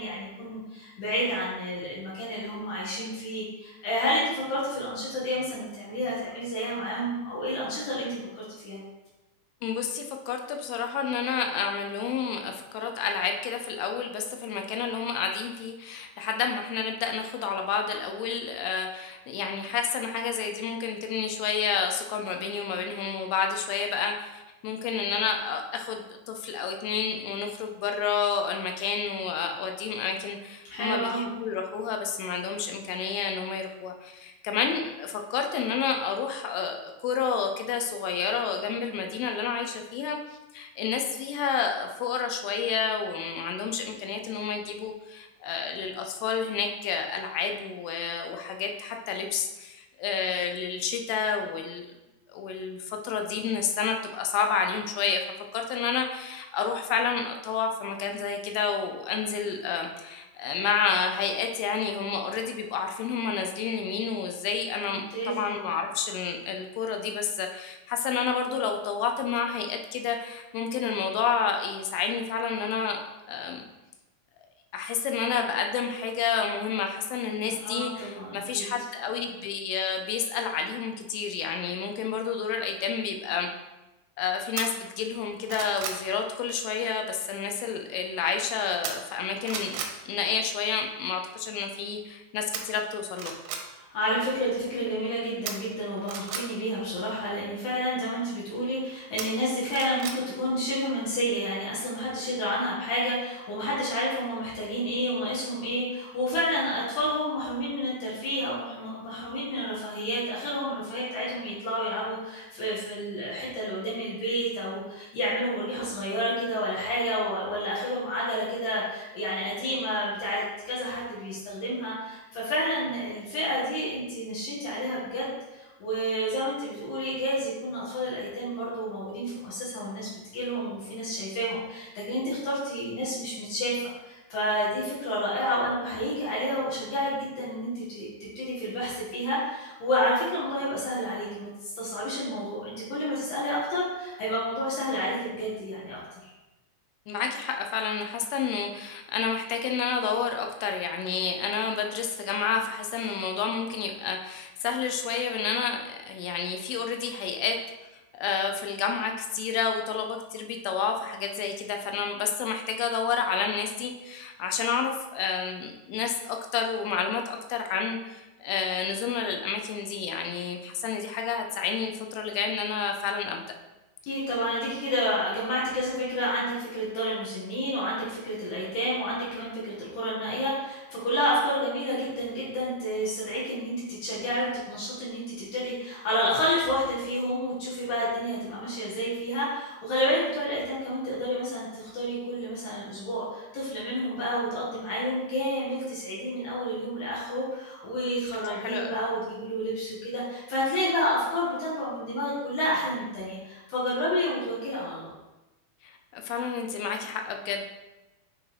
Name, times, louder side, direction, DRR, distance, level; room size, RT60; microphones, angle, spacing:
voice 1, 0.0-8.8 30.6-31.3 64.9-65.4 77.6-78.6 93.8-133.7 134.0-146.0 174.1-205.1, equal, 65° left, -7 dB, 3.2 m, -30 dB
voice 2, 9.6-40.2 40.5-51.9 52.3-55.2 55.5-73.0 73.3-73.6 74.7-83.5 84.2-89.8 90.1-93.3 147.1-157.6 158.2-173.4 198.5-199.0 205.8-207.7, left 7 dB, 90° left, 4 dB, 3.1 m, -30 dB
sound 1, 84.6-84.7 85.2-86.0 88.8-89.2 89.4-89.9 92.5-92.6 93.1-93.6 95.5-96.4 99.2-100.2 100.6-100.7, right 7 dB, 80° right, 2.3 m, -34 dB
8.8 x 3.7 x 3.3 m, 1.0 s
omnidirectional pair, 5.5 m